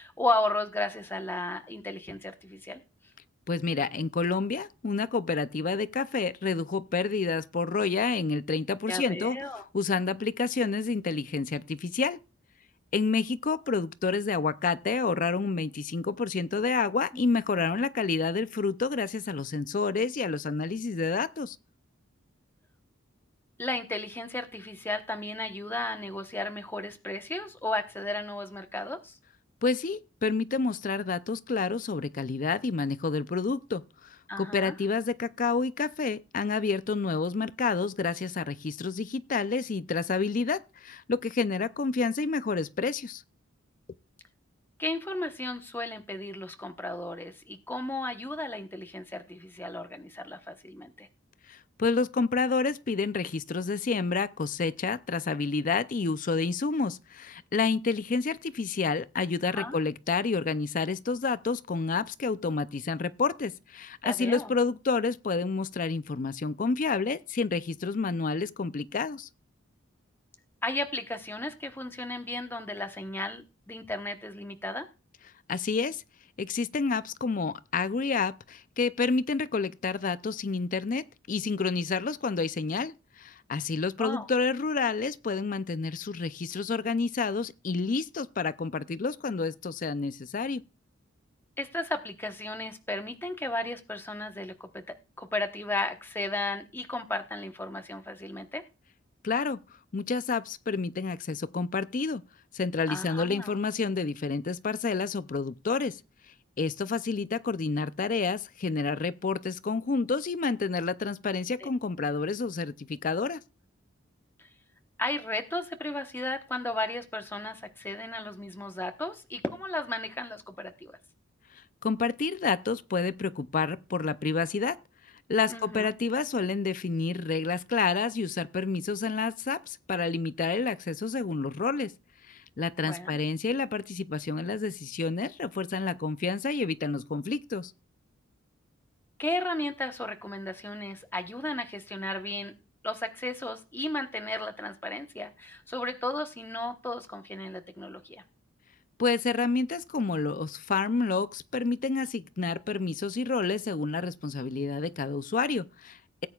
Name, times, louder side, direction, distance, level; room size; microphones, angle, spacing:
voice 1, 0.0-2.8 8.9-9.6 23.6-29.2 34.3-34.7 44.8-51.1 59.4-59.7 64.0-64.5 70.6-74.9 84.0-84.3 91.6-98.6 102.9-103.5 111.6-111.7 114.4-114.5 115.0-121.0 125.5-125.9 132.9-133.2 139.2-142.5 142.8-148.2, left 2 dB, 10° left, 1.0 m, -34 dB
voice 2, 3.5-12.2 12.9-21.6 29.6-43.2 51.5-69.3 75.5-76.0 76.4-90.6 99.2-99.6 99.9-102.2 102.5-106.0 106.6-113.4 121.6-124.8 125.3-131.9 132.3-137.7 149.0-156.3, left 4 dB, 40° left, 0.4 m, -29 dB
18.0 x 8.9 x 2.3 m
head